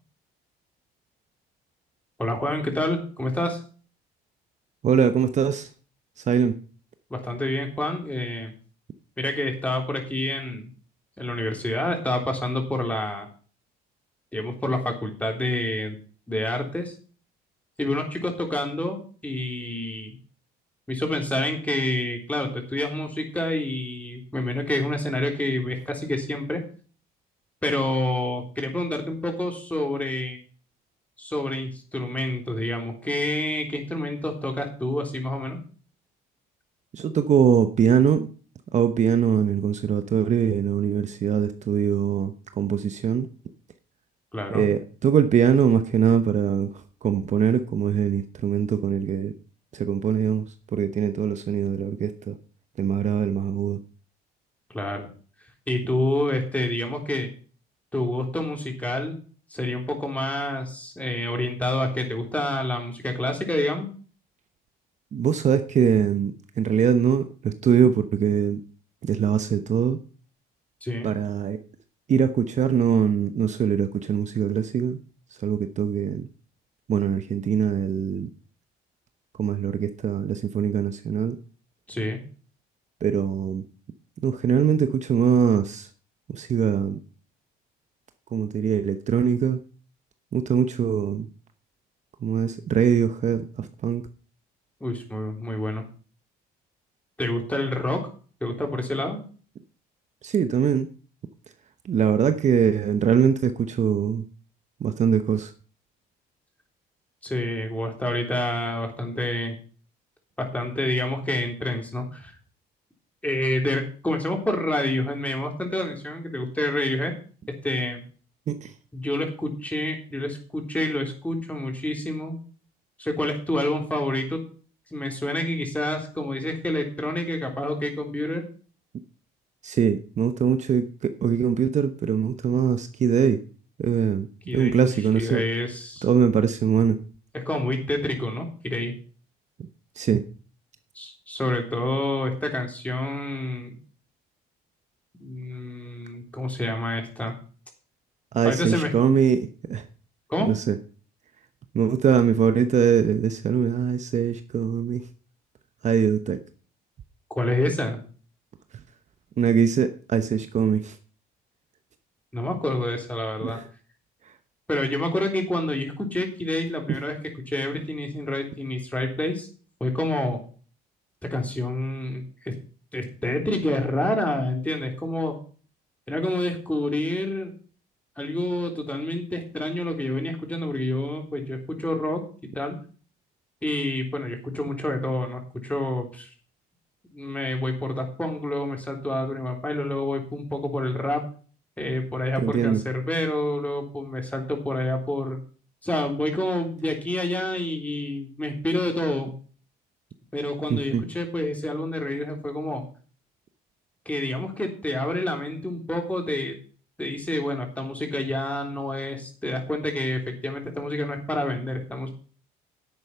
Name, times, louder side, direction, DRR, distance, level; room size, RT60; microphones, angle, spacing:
voice 1, 2.2-3.6 7.1-8.5 9.2-10.7 11.2-13.3 14.3-16.0 16.3-16.9 17.8-20.2 20.9-26.6 27.6-30.4 31.2-35.6 44.3-44.7 54.7-55.1 55.7-57.3 57.9-59.2 59.5-63.9 70.8-71.1 81.9-82.2 94.8-95.8 97.2-98.0 98.4-99.2 107.2-109.5 110.4-112.3 113.2-117.1 117.6-118.0 118.9-122.4 123.0-124.4 124.9-128.5 134.5-134.9 135.2-136.0 137.3-138.9 141.0-143.8 145.2-147.3 148.4-148.9 150.3-150.5 157.4-158.0 162.3-163.6 164.7-167.2 167.5-169.5 169.8-170.4 171.3-172.5 172.9-175.4 176.1-177.5 178.2-182.2 182.5-182.8 183.6-186.3 187.1-191.2 191.8-195.4 195.8-199.3 200.3-202.8 204.1-206.6 207.0-212.1, left 1 dB, 10° left, 3 dB, 3.6 m, -28 dB
voice 2, 4.8-5.7 6.2-6.6 36.9-38.3 38.7-43.3 44.5-49.3 49.7-52.4 52.8-53.8 65.1-68.6 69.0-70.0 71.0-71.6 72.1-75.0 75.4-76.3 76.9-78.3 79.4-81.4 83.0-83.6 84.2-85.9 86.3-87.0 88.3-89.6 90.3-91.3 92.2-94.0 100.2-100.9 101.8-104.3 104.8-105.5 118.5-118.7 129.6-133.4 133.8-135.4 136.0-137.0 140.0-140.2 148.3-149.8 150.5-150.7 151.7-155.0 155.8-156.4 159.4-161.0 163.4-163.6 166.9-167.0 192.4-192.8 200.7-201.0, right 7 dB, 45° right, 10 dB, 0.9 m, -22 dB
10.5 x 8.1 x 5.6 m, 0.39 s
cardioid pair, 110°, 17 cm